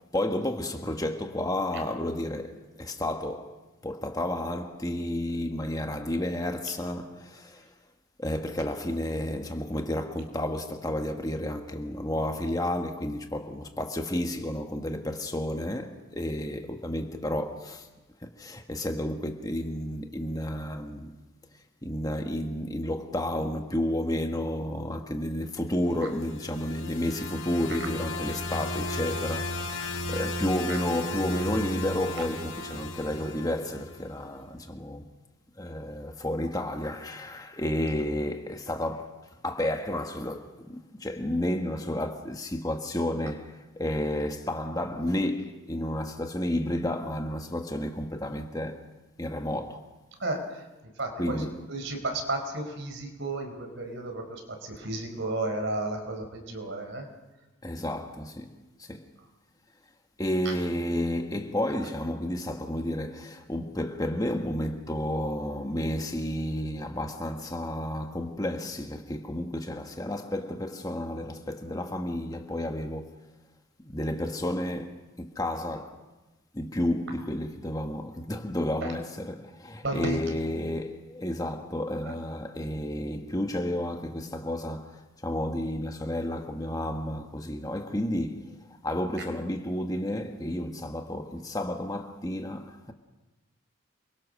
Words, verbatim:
Poi dopo questo progetto qua, voglio dire, è stato portato avanti in maniera diversa, eh, perché alla fine, diciamo, come ti raccontavo, si trattava di aprire anche una nuova filiale, quindi c'è proprio uno spazio fisico, no, con delle persone, e ovviamente però, eh, essendo comunque in, in, eh, in- in- in lockdown più o meno anche nel futuro, diciamo nei, nei mesi futuri, durante l'estate, eccetera, eh, più o meno, più o meno libero, poi comunque c'erano anche regole diverse perché era, diciamo, eh, fuori Italia, e è stata aperta una sola, cioè né in una sola situazione eh, standard né in una situazione ibrida, ma in una situazione completamente in remoto. Eh, infatti poi se Quindi tu dici pa- spazio fisico, in quel periodo proprio spazio fisico era la cosa peggiore, eh? esatto, sì, sì. E, e poi diciamo, quindi è stato, come dire, un- per, per me un momento, mesi abbastanza complessi, perché comunque c'era sia l'aspetto personale, l'aspetto della famiglia, poi avevo delle persone in casa di più di quelle che dovevamo, dovevamo essere. Bambini. E, esatto, eh, e in più c'avevo anche questa cosa, diciamo, di mia sorella con mia mamma, così, no? E quindi avevo preso l'abitudine che io il sabato, il sabato mattina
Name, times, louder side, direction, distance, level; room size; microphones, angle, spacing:
voice 1, 0.0-7.7 8.2-17.9 18.2-21.2 21.8-35.1 35.6-39.2 39.4-48.8 49.2-49.8 51.2-51.6 57.6-59.1 60.2-73.1 73.8-76.0 76.5-88.6 88.8-92.9, left 1 dB, 20° left, 1.4 m, -31 dB
sound 1, 25.9-34.1, left 1 dB, 75° left, 3.7 m, -35 dB
voice 2, 50.2-50.6 51.0-57.1 60.4-60.5 78.8-78.9 79.8-80.2 82.0-82.1, right 2 dB, 60° right, 4.4 m, -33 dB
28.5 x 22.5 x 6.4 m
head